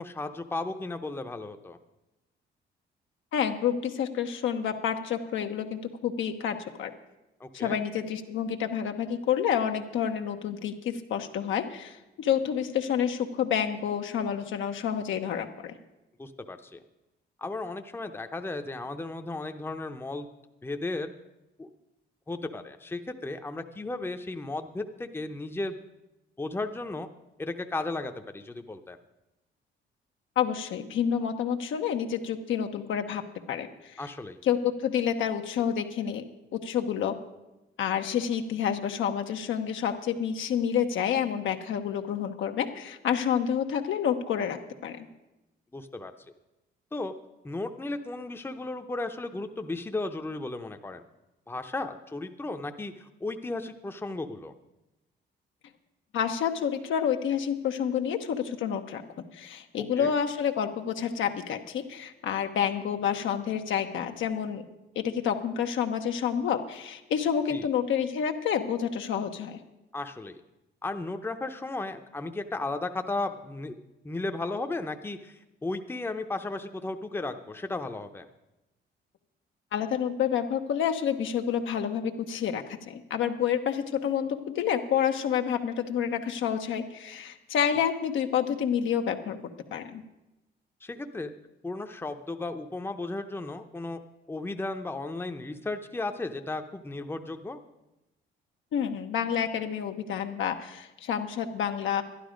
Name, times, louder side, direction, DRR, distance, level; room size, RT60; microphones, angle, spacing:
voice 1, 0.0-1.8 7.4-7.8 16.2-16.8 17.4-20.3 20.6-21.1 21.6-21.7 22.3-25.8 26.4-27.1 27.4-29.0 34.0-34.4 45.7-46.1 46.9-47.1 47.4-51.0 51.5-54.5 59.8-60.1 67.5-67.7 69.9-70.4 70.8-73.8 74.0-78.3 90.8-91.3 91.6-94.0 94.3-97.6, left 2 dB, 10° left, 6 dB, 0.7 m, -35 dB
voice 2, 3.3-6.9 7.5-15.8 30.4-33.2 33.5-34.0 34.4-36.2 36.5-37.2 37.8-45.1 56.1-59.0 59.3-64.6 64.9-69.6 79.7-89.4 89.7-90.0 98.7-102.0, left 8 dB, 75° left, 5 dB, 1.0 m, -29 dB
11.5 x 11.5 x 5.1 m, 0.98 s
cardioid pair, 90°, 20 cm